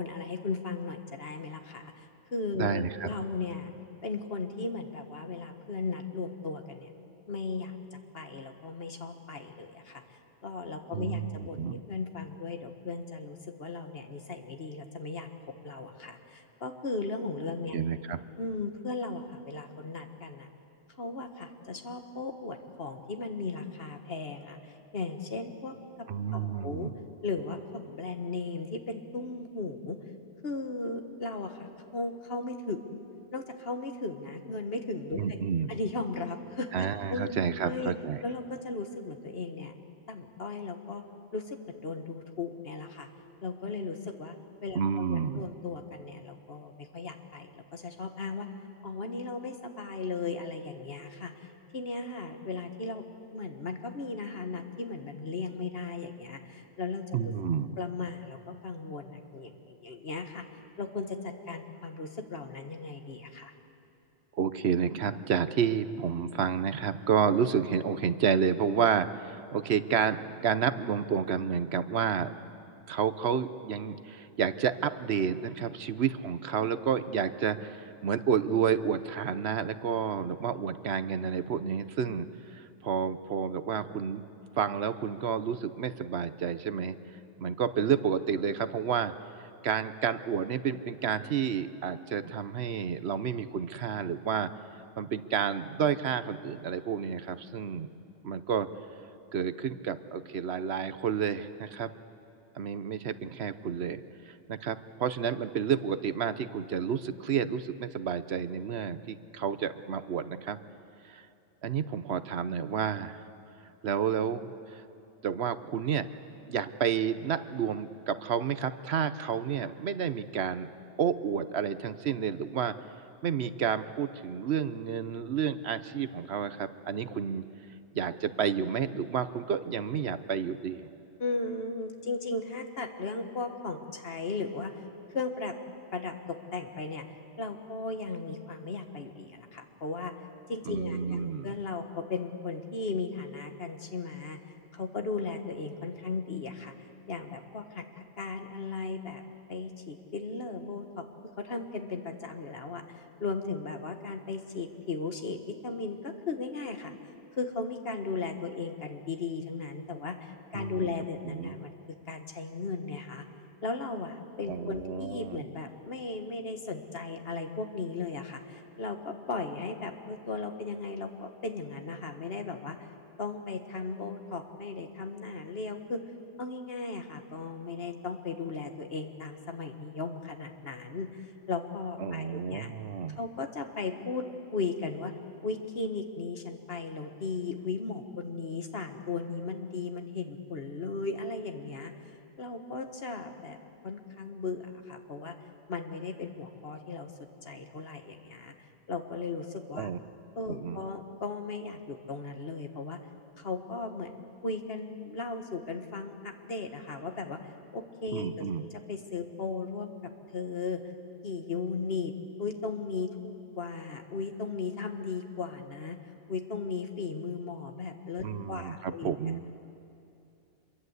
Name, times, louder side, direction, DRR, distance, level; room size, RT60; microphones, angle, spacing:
voice 1, 0.0-3.7 4.0-6.9 7.3-10.0 10.4-15.3 15.6-17.8 18.4-20.5 21.0-26.1 26.3-26.9 27.2-30.0 30.4-31.7 31.9-32.8 33.3-35.4 35.7-37.9 38.2-39.7 40.1-41.0 41.3-43.1 43.4-44.4 44.6-48.5 48.8-53.0 53.3-57.2 57.8-60.4 60.8-63.5 131.2-135.5 135.9-137.0 137.4-140.1 140.5-144.4 144.7-146.7 147.1-149.2 149.5-151.0 151.4-156.9 157.4-161.7 162.1-163.2 163.6-172.8 173.2-176.0 176.4-181.1 181.5-182.7 183.2-184.3 184.5-185.1 185.4-191.9 192.4-193.6 193.8-195.4 195.7-197.1 197.4-198.5 198.9-199.9 200.3-203.0 203.4-207.4 207.7-209.9 210.3-210.8 211.2-212.1 212.4-216.0 216.3-219.3, left 4 dB, 50° left, 5 dB, 1.7 m, -36 dB
voice 2, 2.6-3.1 10.9-11.8 17.7-18.2 26.1-26.9 35.2-35.7 36.7-38.2 44.7-45.5 57.1-57.8 64.4-72.3 72.9-82.3 82.5-84.2 84.6-87.0 87.4-89.1 89.6-94.5 95.0-97.9 98.2-98.7 99.3-101.9 102.6-104.0 104.3-110.6 111.1-111.2 111.6-113.2 113.8-114.8 115.2-116.1 116.5-120.7 121.0-122.7 123.2-127.4 127.9-130.9 140.7-141.5 160.5-160.9 161.2-161.6 164.5-165.5 182.0-183.2 199.8-200.0 200.5-200.8 208.1-208.7 218.2-219.4, right 7 dB, 60° right, 13 dB, 1.0 m, -30 dB
26.0 x 22.5 x 8.1 m, 2.7 s
omnidirectional pair, 1.3 m